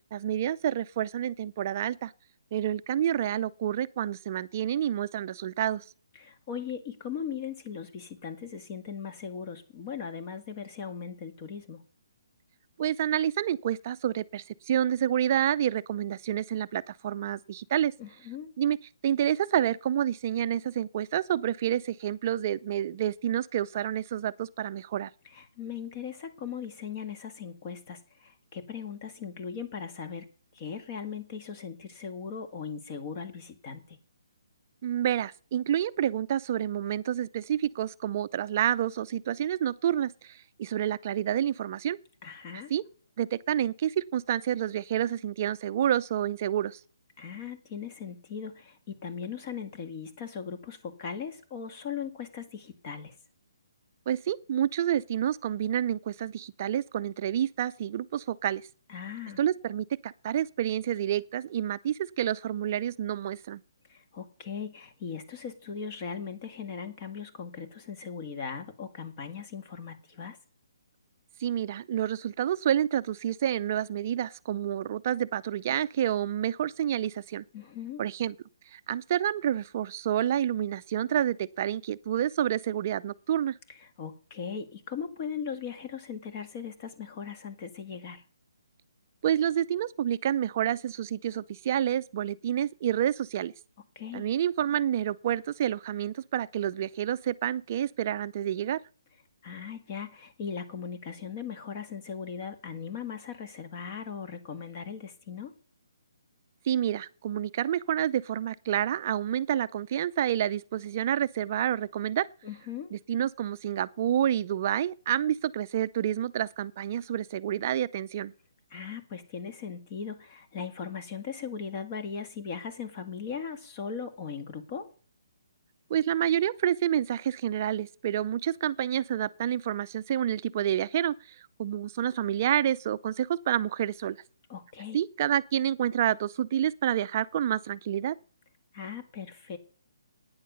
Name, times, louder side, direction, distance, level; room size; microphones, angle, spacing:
voice 1, 0.1-2.1 2.5-5.8 12.8-17.9 18.6-18.8 19.0-25.1 34.8-42.0 42.7-42.8 43.2-46.8 54.1-58.6 59.4-63.6 71.4-77.4 78.0-78.3 78.7-83.6 89.2-93.5 94.1-98.8 106.7-112.3 112.9-118.3 125.9-134.2 134.9-138.1, right 10 dB, 35° right, 0.5 m, -28 dB
voice 2, 6.2-11.8 18.0-18.5 25.2-30.3 30.5-34.0 42.2-42.7 47.2-53.2 58.9-59.4 63.9-70.4 77.5-78.0 83.7-88.2 94.0-94.2 99.4-105.5 112.4-112.9 118.7-124.9 134.5-135.0 138.7-139.6, left 6 dB, 30° left, 1.8 m, -39 dB
9.8 x 9.5 x 6.7 m
hypercardioid pair, 160°, 2 cm